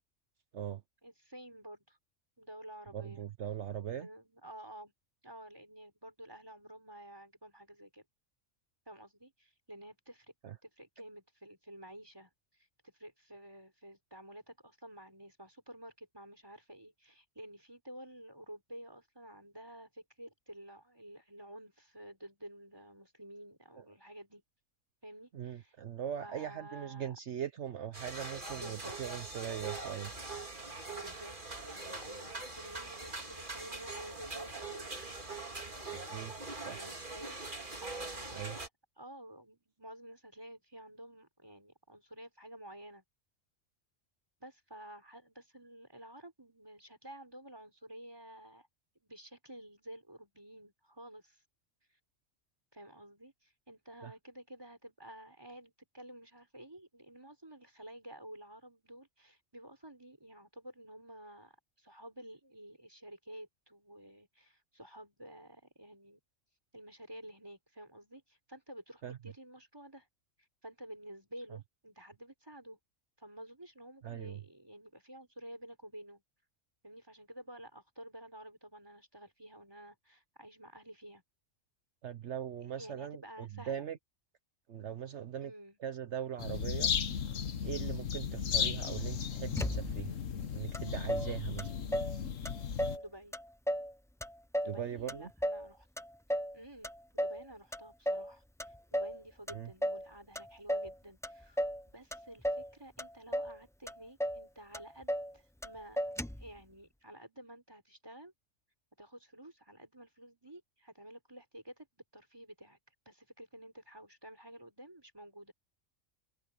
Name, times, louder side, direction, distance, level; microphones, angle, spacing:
voice 1, 1.0-2.0 2.4-3.3 3.9-4.9 5.2-8.0 8.9-10.3 10.6-12.3 12.8-24.4 25.0-25.7 26.2-27.2 28.5-29.3 30.9-31.4 31.6-35.0 36.8-37.6 37.8-38.7 39.0-43.0 44.4-48.7 49.0-51.4 52.7-66.2 66.7-70.1 70.6-72.8 73.2-76.2 76.8-81.2 82.8-83.9 85.4-85.8 93.0-93.4 94.6-95.9 96.3-108.3 109.0-112.8 113.1-115.5, right 1 dB, 20° right, 5.3 m, -51 dB
voice 2, 2.9-4.1 10.4-10.6 23.8-23.9 25.3-30.1 35.9-36.8 38.3-38.6 54.0-54.1 69.0-69.2 71.5-71.6 74.0-74.4 82.0-84.0 84.7-85.5 85.8-86.9 87.6-90.2 90.5-91.7 94.6-95.3 99.5-99.7, right 9 dB, 65° right, 1.2 m, -40 dB
sound 1, 27.9-38.7, right 3 dB, 40° right, 2.9 m, -43 dB
sound 2, 86.4-93.0, left 7 dB, 85° left, 1.5 m, -35 dB
Motor vehicle (road), 89.6-90.2 90.7-90.8 91.1-92.2 92.4-93.0 93.3-93.9 94.2-95.7 96.0-96.6 96.8-97.4 97.7-98.3 98.6-99.2 99.5-100.1 100.4-100.9 101.2-101.8 102.1-102.7 103.0-103.6 103.9-104.0 104.2-104.4 104.7-105.3 105.6-105.7 106.0-106.5, equal, 5° left, 0.4 m, -35 dB
omnidirectional pair, 1.3 m